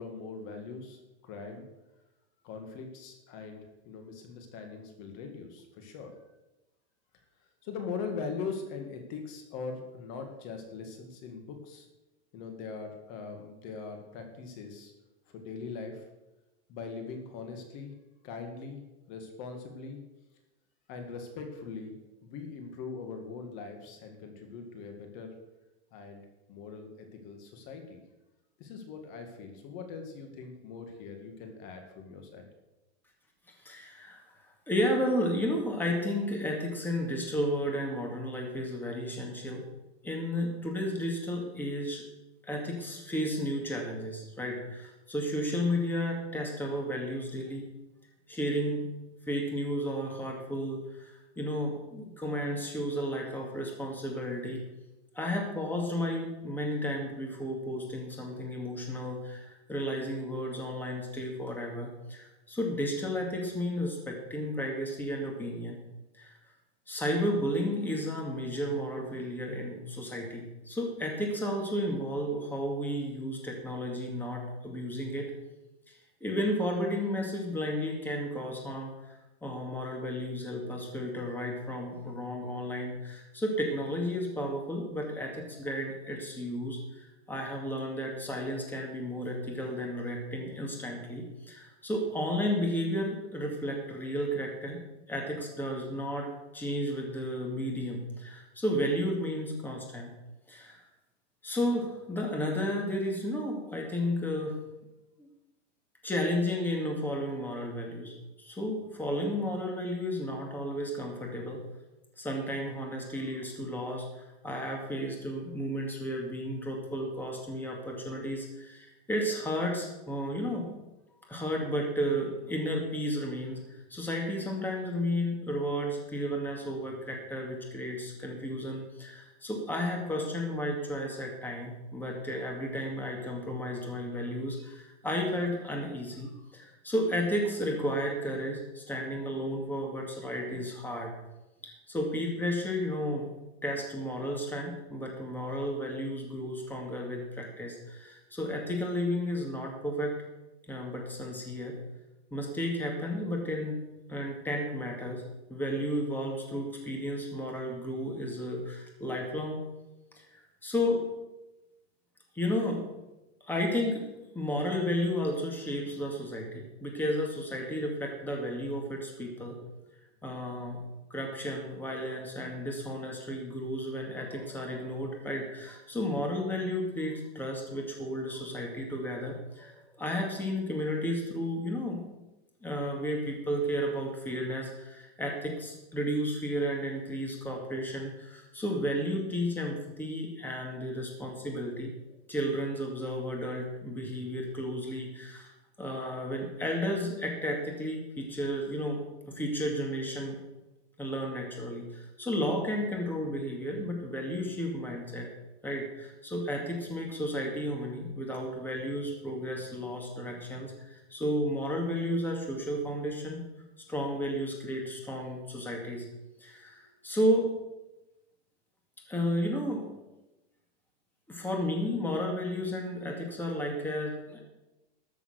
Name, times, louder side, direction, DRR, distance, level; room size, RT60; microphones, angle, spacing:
voice 1, 0.0-1.6 2.4-3.6 3.9-6.1 7.6-11.9 12.3-14.9 15.3-16.0 16.7-17.9 18.2-18.8 19.1-20.0 20.9-21.9 22.2-25.3 25.9-26.2 26.5-28.0 28.6-32.4, left 5 dB, 45° left, 5 dB, 2.2 m, -41 dB
voice 2, 33.6-34.2 34.7-39.7 40.0-42.0 42.4-47.7 48.3-48.9 49.3-54.6 55.1-65.8 66.1-66.3 66.9-75.3 75.9-76.0 76.2-79.1 79.4-94.8 95.1-100.1 100.5-100.8 101.4-104.6 105.2-105.3 106.0-111.6 112.2-120.7 121.3-141.1 141.6-143.3 143.6-150.1 150.7-151.8 152.3-153.8 154.1-155.2 155.5-159.6 160.3-161.0 162.3-162.8 163.4-164.1 164.3-169.6 170.2-170.8 171.1-182.0 182.6-191.9 192.3-195.5 195.8-199.0 199.3-200.4 201.0-205.3 205.6-213.4 213.9-216.0 216.4-217.5 219.1-219.9 221.3-224.4, equal, 5° left, 0 dB, 2.2 m, -33 dB
13.0 x 7.1 x 6.6 m, 1.0 s
supercardioid pair, 140°, 34 cm